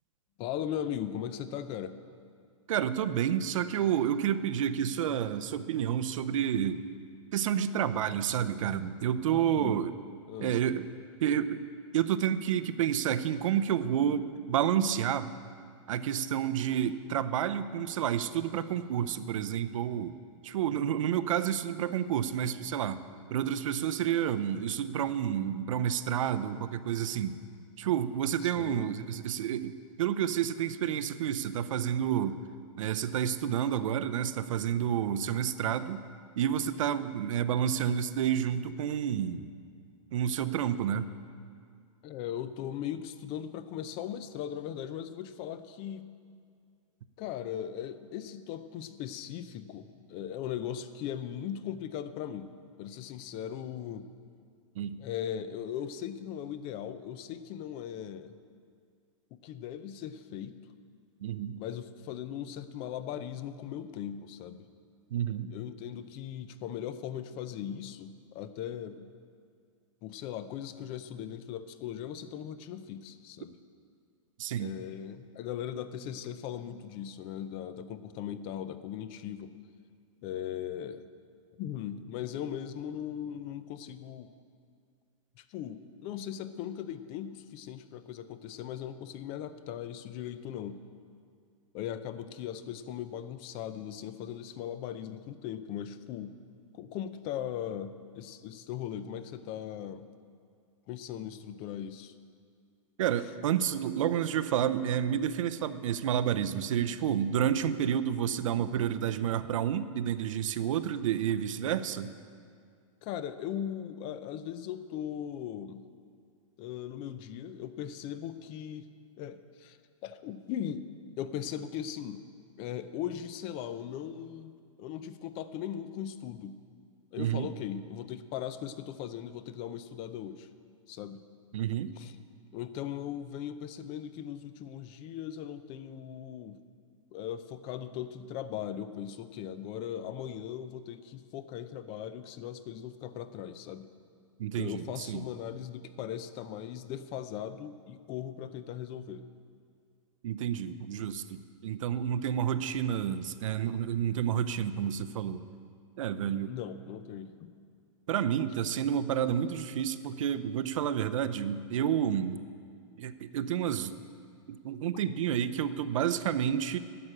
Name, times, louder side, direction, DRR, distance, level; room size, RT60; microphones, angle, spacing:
voice 1, 0.4-2.0 7.5-7.8 9.3-9.8 10.3-10.6 14.7-14.9 28.4-28.9 42.0-46.0 47.2-52.5 52.8-54.1 55.0-58.3 59.3-60.6 61.6-64.7 65.5-69.1 70.0-73.6 74.6-79.6 80.2-81.1 81.6-84.3 85.4-90.8 91.7-96.3 96.7-100.0 100.9-102.1 113.0-115.9 116.6-118.9 119.2-120.9 121.2-122.2 122.6-124.5 124.8-126.6 127.1-130.5 130.9-131.2 132.0-132.1 132.5-136.6 137.1-143.9 144.6-149.3 156.5-157.5, left 10 dB, 30° left, 13 dB, 0.5 m, -39 dB
voice 2, 2.7-6.8 7.3-9.9 10.4-10.9 11.2-11.6 11.9-15.3 15.9-20.2 20.4-23.0 23.3-27.4 27.8-32.4 32.8-36.1 36.4-39.5 40.1-41.1 54.8-55.0 61.2-61.6 65.1-65.5 74.4-74.7 103.0-112.1 127.2-127.5 131.5-131.9 144.4-145.2 150.2-155.4 156.0-156.5 158.1-162.4 163.0-163.9 164.5-166.8, right 9 dB, 70° right, 12 dB, 0.6 m, -30 dB
11.0 x 6.6 x 8.8 m, 2.2 s
hypercardioid pair, 150°, 17 cm